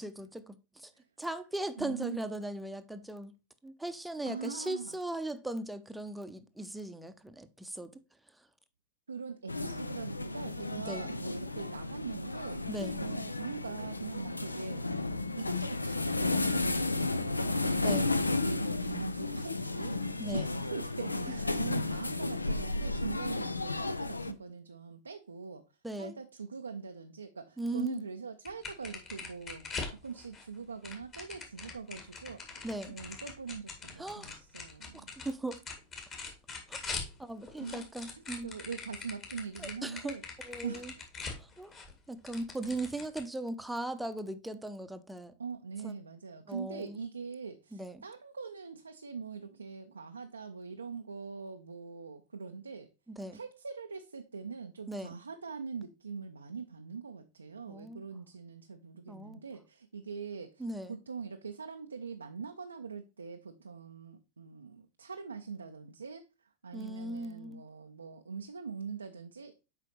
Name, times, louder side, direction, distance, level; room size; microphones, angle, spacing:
voice 1, 0.0-0.9 1.2-3.3 3.6-7.9 8.3-8.5 10.9-11.1 12.7-13.0 17.8-18.1 20.2-20.5 25.8-26.2 27.6-28.0 32.6-33.0 34.0-34.3 34.9-35.6 36.7-36.8 37.2-38.5 39.6-40.9 41.3-41.8 42.1-45.3 45.8-45.9 46.5-47.0 47.7-48.0 53.1-53.4 54.9-55.1 57.7-58.0 59.1-59.4 60.6-61.0 66.7-67.6, right 2 dB, 5° right, 0.7 m, -38 dB
voice 2, 1.8-2.2 4.3-4.9 9.1-12.7 13.0-14.8 15.4-25.6 26.0-32.6 32.9-35.1 37.6-37.9 38.2-40.2 40.6-41.0 45.4-52.9 53.3-60.6 60.9-69.6, right 5 dB, 75° right, 0.4 m, -42 dB
zone de securite, 9.5-24.3, left 2 dB, 80° left, 0.4 m, -33 dB
sound 1, 28.4-30.4 30.8-37.1 37.4-41.9 42.3-43.2, left 4 dB, 30° left, 2.0 m, -42 dB
7.6 x 4.9 x 3.1 m
figure-of-eight pair, 90°, 0 cm